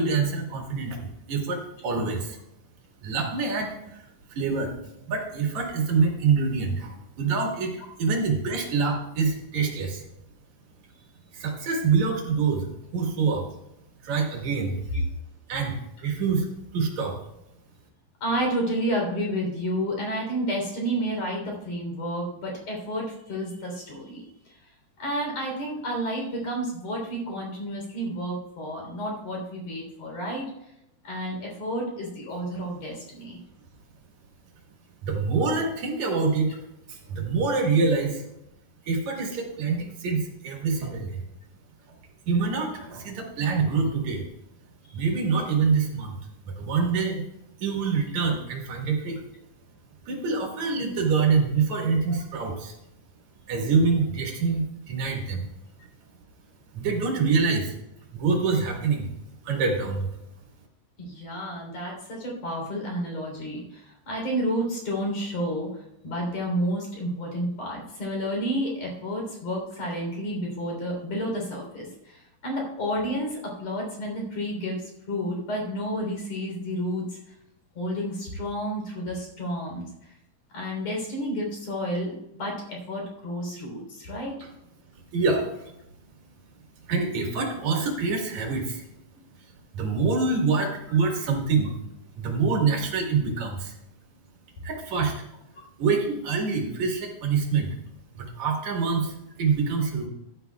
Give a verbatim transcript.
will answer confidently. Effort always. Luck may add flavor, but effort is the main ingredient. Without it, even the best luck is tasteless. Success belongs to those who show up, try again, and refuse to stop. I totally agree with you, and I think destiny may write the framework, but effort fills the story. And I think our life becomes what we continuously work for, not what we wait for, right? And effort is the author of destiny. The more I think about it, the more I realize effort is like planting seeds every single day. You may not see the plant grow today, maybe not even this month, but one day you will return and find a tree. People often leave the garden before anything sprouts, assuming destiny denied them. They don't realize growth was happening underground. Yeah, that's such a powerful analogy. I think roots don't show, but they are most important parts. Similarly, efforts work silently before the below the surface. And the audience applauds when the tree gives fruit, but nobody sees the roots holding strong through the storms. And destiny gives soil, but effort grows roots, right? Yeah, and effort also creates habits. The more we work towards something, the more natural it becomes. At first, waking early feels like punishment, but after months, it becomes routine.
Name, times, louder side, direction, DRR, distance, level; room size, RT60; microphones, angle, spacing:
voice 1, 0.0-2.4 3.0-4.0 4.3-10.0 11.3-12.7 12.9-13.5 14.0-14.8 15.5-15.8 16.0-16.5 16.7-17.2 35.0-36.6 36.9-38.2 38.9-41.2 42.3-44.2 44.9-46.2 46.5-47.3 47.6-49.2 50.1-52.7 53.5-55.5 56.7-57.7 58.1-59.1 59.4-60.1 85.1-85.7 86.9-88.9 89.4-91.8 92.2-93.7 94.6-95.2 95.8-97.8 98.1-100.1, right 4 dB, 55° right, 1 dB, 2.6 m, -25 dB
voice 2, 18.2-24.2 25.0-30.4 31.0-33.4 61.0-65.7 66.0-74.8 75.1-77.2 77.7-80.1 80.5-82.1 82.4-84.3, equal, 45° left, -1 dB, 4.5 m, -30 dB
15.0 x 11.5 x 2.3 m, 0.84 s
omnidirectional pair, 4.5 m